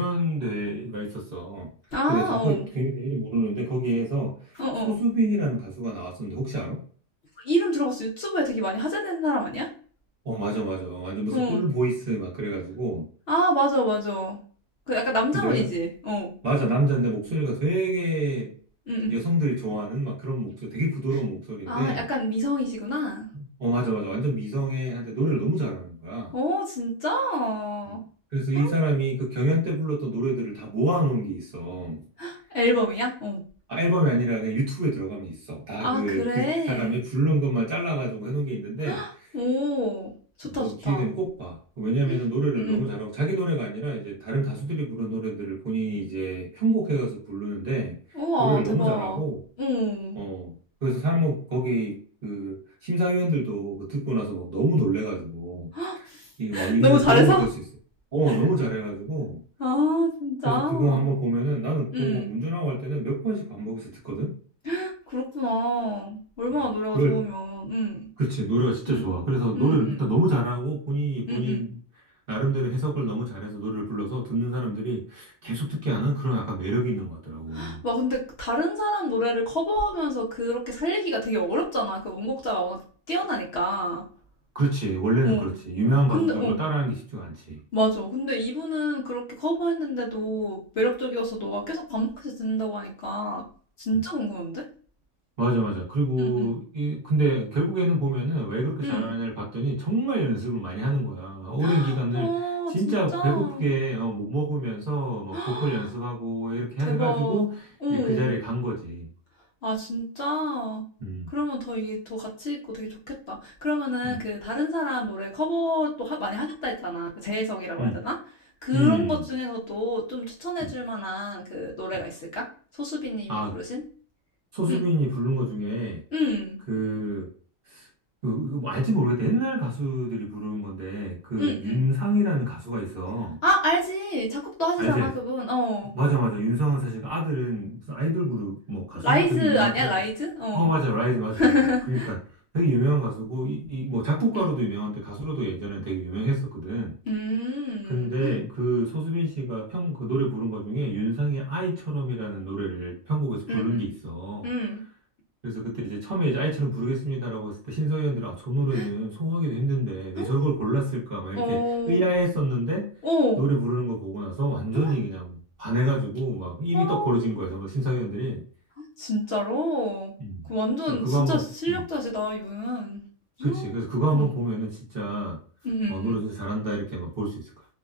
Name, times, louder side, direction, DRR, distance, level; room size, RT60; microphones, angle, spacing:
voice 1, 0.0-1.7 2.1-4.5 4.8-6.8 10.2-13.0 15.3-15.6 16.4-18.5 19.1-22.1 23.3-26.3 28.3-32.0 33.7-39.0 40.5-48.0 48.4-49.4 50.1-50.5 50.8-56.1 56.4-57.5 58.1-59.4 60.4-64.4 66.9-67.2 68.2-71.7 72.3-77.8 84.5-87.6 95.4-109.1 111.0-111.3 114.0-114.2 117.8-118.0 118.7-119.2 120.6-120.7 123.3-123.5 124.5-126.0 126.7-127.3 127.7-127.9 128.2-133.4 134.8-135.1 135.9-139.9 140.5-141.5 141.9-142.1 142.5-146.9 147.9-154.5 155.4-161.6 161.9-162.9 163.4-168.4 170.2-170.4 170.9-171.8 173.4-175.4 175.9-177.4, right 1 dB, 45° right, -2 dB, 1.0 m, -27 dB
voice 2, 1.9-2.7 4.6-5.0 7.4-9.7 11.3-11.6 13.3-14.4 14.9-16.3 18.9-19.1 21.7-23.3 26.3-28.0 28.5-28.8 32.2-33.4 35.8-37.0 38.8-40.1 40.4-41.1 42.1-42.2 42.5-42.8 48.1-49.2 49.6-50.2 55.7-56.3 56.5-57.5 58.3-58.4 59.6-61.0 61.9-62.3 64.6-68.1 68.9-69.0 69.5-70.0 71.3-71.6 77.5-82.8 83.1-84.0 85.2-85.5 86.1-86.6 87.7-93.4 93.9-94.7 96.2-96.5 98.8-99.1 101.6-103.6 105.3-105.8 106.8-107.4 107.8-108.3 109.6-110.8 111.3-118.2 118.6-122.5 122.8-123.8 124.7-124.8 126.1-126.6 131.4-131.8 133.4-135.9 139.0-140.7 141.4-142.1 144.3-144.5 147.1-148.4 153.5-153.8 154.4-154.8 158.7-158.9 160.2-160.4 161.3-162.0 163.0-163.4 164.7-164.9 166.7-167.3 168.8-170.1 170.5-173.0 173.4-173.7 174.1-174.3 175.6-176.2, equal, 60° left, -1 dB, 0.8 m, -27 dB
2.6 x 2.3 x 2.3 m, 0.43 s
omnidirectional pair, 1.4 m